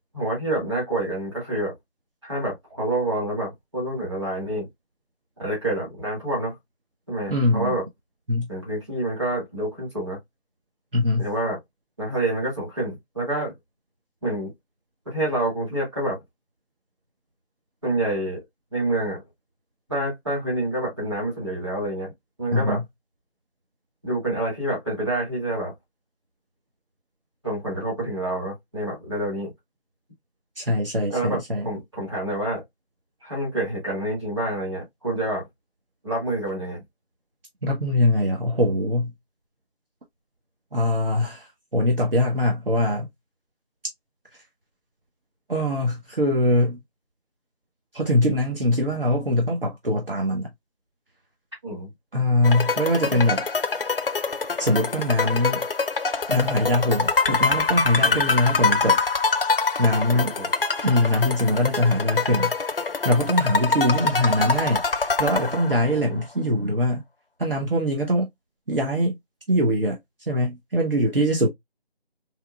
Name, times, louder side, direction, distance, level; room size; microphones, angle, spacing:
voice 1, 0.1-1.7 2.2-4.7 5.4-6.6 7.1-7.8 8.5-10.2 11.2-11.6 12.0-13.5 14.2-14.5 15.1-16.2 17.8-18.4 18.7-19.2 19.9-22.1 22.4-22.8 24.0-25.7 27.4-29.5 31.1-32.6 33.2-35.5 36.0-36.8 51.6-51.9 58.0-58.2 60.1-60.5 66.1-66.2, right 1 dB, 25° right, 2.0 m, -27 dB
voice 2, 7.3-7.7 8.3-8.5 10.9-11.3 22.5-22.8 30.6-31.7 37.6-39.1 40.7-43.1 45.5-46.8 47.9-50.5 52.1-53.5 54.6-55.6 56.3-59.0 59.8-60.3 60.8-62.5 63.0-67.0 67.4-68.3 68.7-69.2 69.5-70.0 70.3-71.5, left 1 dB, 60° right, 1.0 m, -22 dB
sound 1, 52.4-66.1, left 4 dB, 60° left, 0.5 m, -25 dB
3.6 x 2.9 x 2.2 m
figure-of-eight pair, 180°, 32 cm